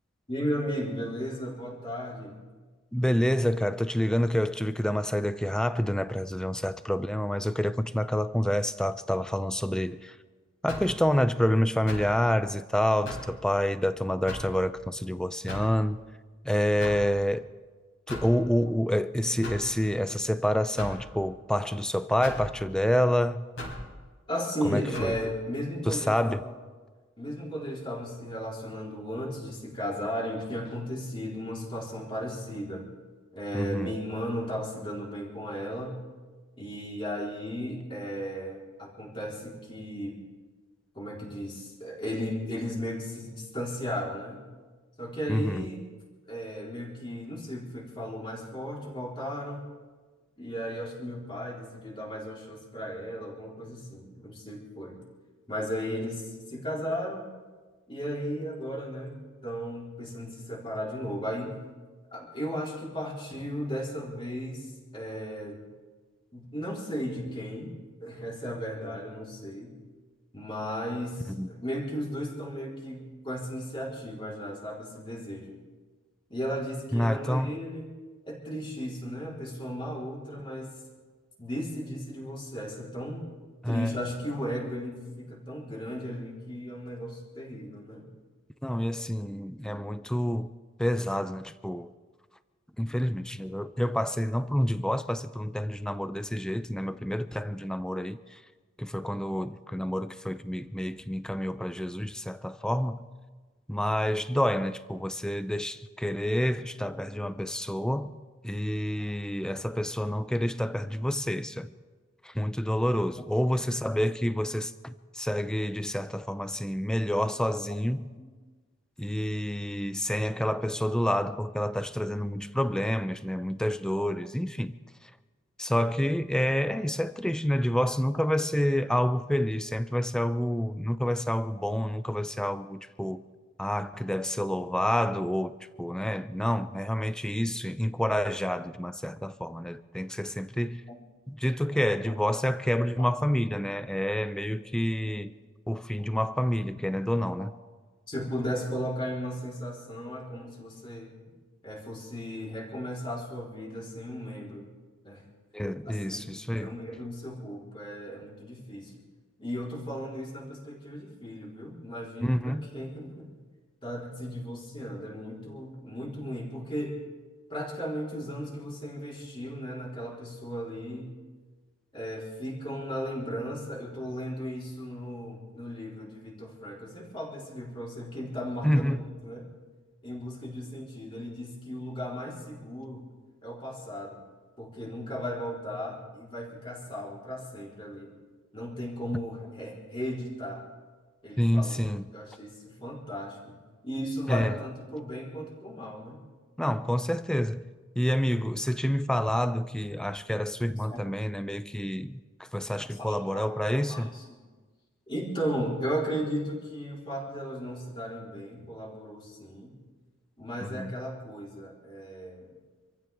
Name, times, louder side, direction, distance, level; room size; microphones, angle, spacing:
voice 1, 0.3-2.4 24.3-26.5 27.2-32.9 33.3-36.0 36.5-40.2 40.9-44.5 45.0-45.8 46.2-49.7 50.4-55.0 55.5-57.3 57.9-61.6 62.1-65.6 66.3-67.7 68.0-69.8 70.3-75.6 76.3-77.9 78.2-80.8 81.4-83.2 83.7-88.1 117.2-117.3 118.2-118.3 126.7-126.8 140.9-141.0 142.1-142.2 145.1-145.2 146.0-146.1 147.4-147.5 148.1-151.1 151.6-154.7 155.0-155.2 155.9-156.2 156.6-159.0 159.4-163.3 163.8-167.0 167.5-171.1 171.9-178.9 179.2-179.5 180.0-183.1 183.4-184.2 184.6-188.1 188.5-190.6 191.2-191.8 192.1-193.6 193.8-196.2 200.9-201.0 202.9-204.2 205.1-209.8 210.4-212.5, equal, 25° left, 4.1 m, -35 dB
voice 2, 2.9-10.2 10.6-16.0 16.4-17.5 18.1-23.5 24.6-25.1 25.9-26.4 33.5-33.9 45.3-45.7 71.4-71.5 76.9-77.5 83.6-83.9 88.6-90.5 90.8-91.9 92.8-98.4 98.8-103.0 103.7-108.1 108.4-111.7 112.2-118.1 119.0-124.7 125.0-125.1 125.6-133.2 133.6-140.8 141.3-145.3 145.7-147.5 155.5-156.7 162.2-162.7 178.6-179.0 191.4-192.1 194.3-194.6 196.6-197.7 198.0-204.1 210.7-210.9, equal, 5° left, 0.5 m, -28 dB
sound 1, 10.7-11.0 11.9-12.2 13.1-13.3 14.3-14.6 15.5-15.8 16.8-17.1 18.1-18.4 19.4-19.7 20.8-21.0 22.2-22.5 23.6-23.8 24.9-25.2, left 1 dB, 60° left, 4.9 m, -37 dB
27.0 x 15.0 x 3.6 m
head